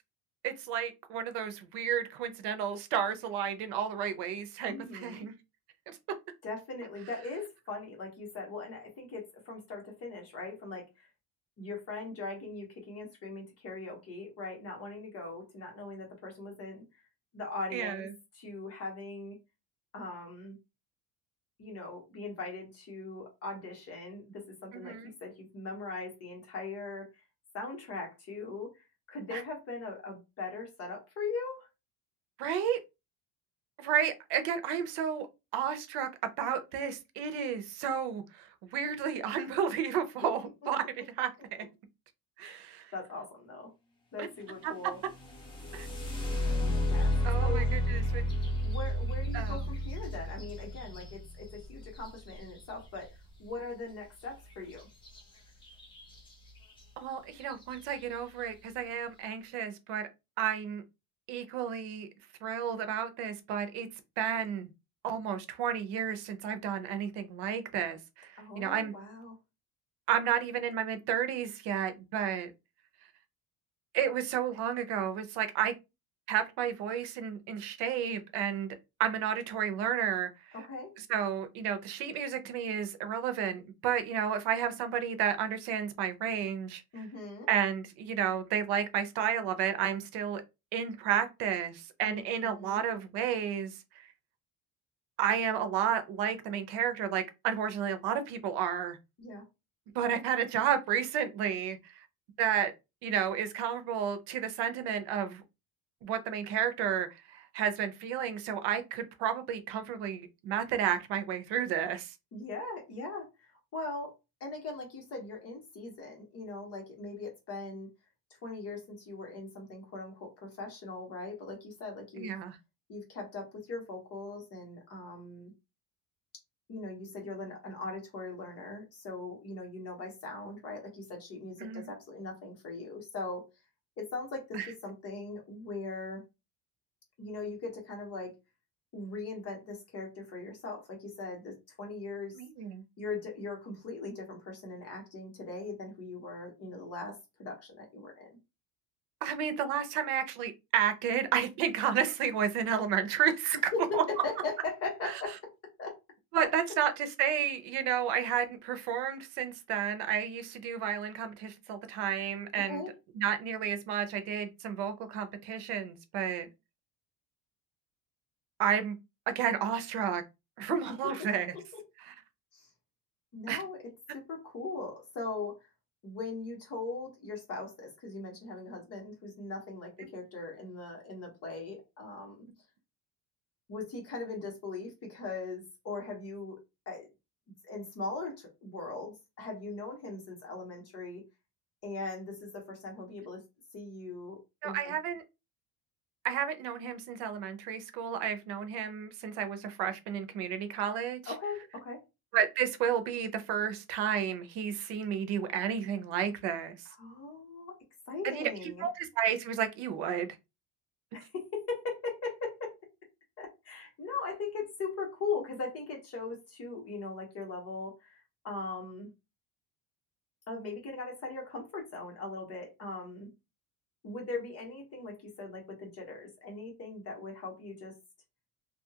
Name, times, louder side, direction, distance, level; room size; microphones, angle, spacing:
voice 1, 0.4-5.3 5.9-6.0 17.7-18.1 24.7-25.1 29.3-29.4 32.4-32.8 33.8-35.3 35.5-36.1 36.4-40.4 40.7-40.8 41.2-41.3 42.4-42.9 44.2-44.3 44.6-44.7 45.7-45.9 47.2-48.2 49.3-49.6 57.0-60.1 60.4-60.8 61.3-62.1 62.4-63.9 64.2-64.7 65.0-68.9 70.1-72.5 73.9-75.7 76.3-78.7 79.0-80.3 81.0-86.8 87.5-90.4 90.7-93.7 95.2-99.0 99.9-101.8 102.4-102.7 103.0-105.4 106.0-112.1 122.2-122.6 131.6-131.9 134.5-134.7 142.3-142.8 149.2-154.0 155.0-155.1 156.3-162.8 163.2-166.5 168.6-169.0 169.3-170.2 170.6-171.5 172.1-172.2 173.5-173.6 194.6-195.2 196.2-201.3 202.3-206.8 208.3-208.4 208.8-210.3, right 9 dB, 90° right, 0.7 m, -32 dB
voice 2, 4.6-5.3 6.4-11.1 11.6-16.8 17.3-18.1 18.3-19.4 19.9-20.6 21.6-27.1 27.5-31.7 40.2-40.3 42.4-42.6 42.9-43.7 44.1-45.0 46.9-47.1 47.4-47.7 48.6-54.9 68.4-69.3 80.5-80.9 86.9-87.5 92.0-92.9 99.2-99.4 112.3-114.1 114.4-117.9 118.4-122.3 122.9-125.5 126.7-133.5 134.0-136.2 137.2-138.3 138.9-142.4 143.0-148.3 153.7-155.4 155.8-156.0 156.3-156.5 162.6-162.9 170.7-171.3 171.7-171.8 172.5-172.7 173.3-173.8 174.1-175.6 176.0-182.4 183.7-186.6 186.9-187.1 187.6-191.2 191.8-193.4 193.7-194.9 201.3-202.0 207.0-207.7 208.1-208.8 211.1-212.7 213.4-219.1 220.5-223.3 224.0-227.9, left 3 dB, 40° left, 1.2 m, -40 dB
sound 1, 45.2-53.0 55.1-55.2 55.6-56.2 56.8-56.9 57.4-57.7, equal, 15° left, 0.5 m, -31 dB
2.6 x 2.4 x 2.8 m
cardioid pair, 170°, 39 cm